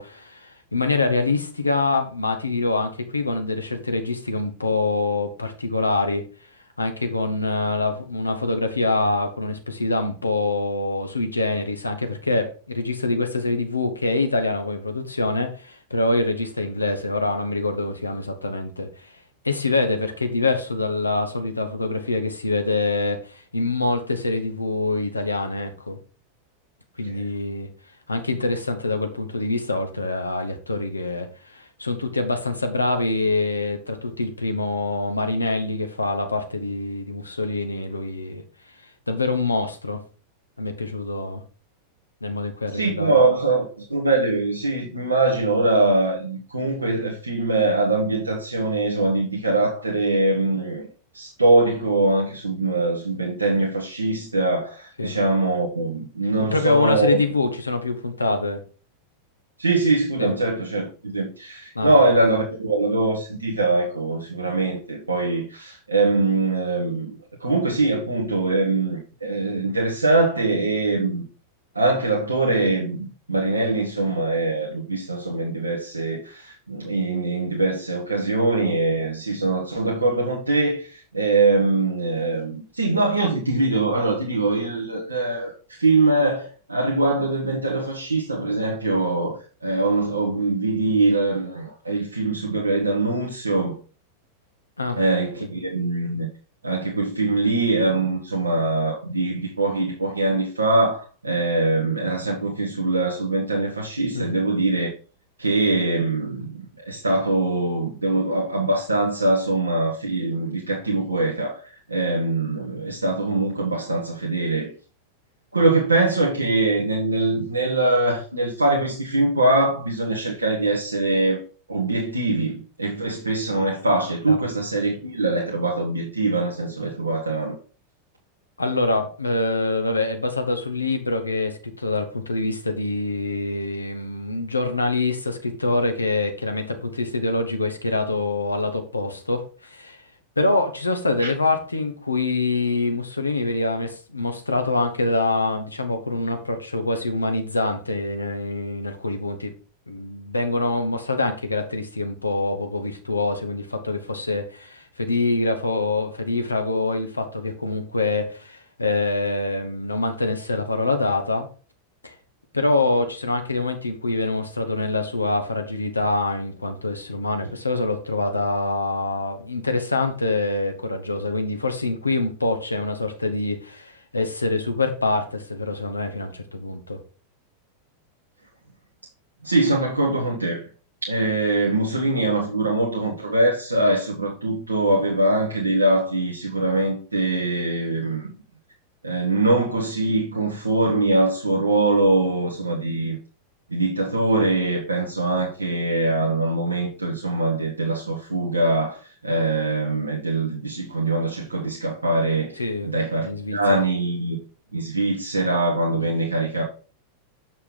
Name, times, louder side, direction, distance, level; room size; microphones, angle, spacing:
voice 1, 0.0-6.2 6.8-19.1 19.4-26.0 27.0-27.7 28.1-38.4 39.1-40.0 40.6-41.4 42.2-43.1 55.0-55.1 56.4-58.6 60.2-60.3 61.7-62.0 94.8-95.0 104.1-104.4 124.3-124.4 128.6-140.0 140.4-149.5 149.9-161.5 162.0-162.1 162.5-177.0 202.6-202.9 203.2-203.8 205.9-206.1, left 2 dB, 80° left, 1.1 m, -25 dB
voice 2, 42.7-50.9 51.1-57.2 59.6-71.2 71.7-93.7 95.0-96.3 96.6-104.9 105.4-114.7 115.5-121.4 121.7-127.6 141.2-141.3 179.4-180.7 181.1-188.3 189.0-193.2 193.7-204.4 204.7-206.6, right 2 dB, 80° right, 1.2 m, -22 dB
6.7 x 5.7 x 3.7 m
figure-of-eight pair, 90°, 0 cm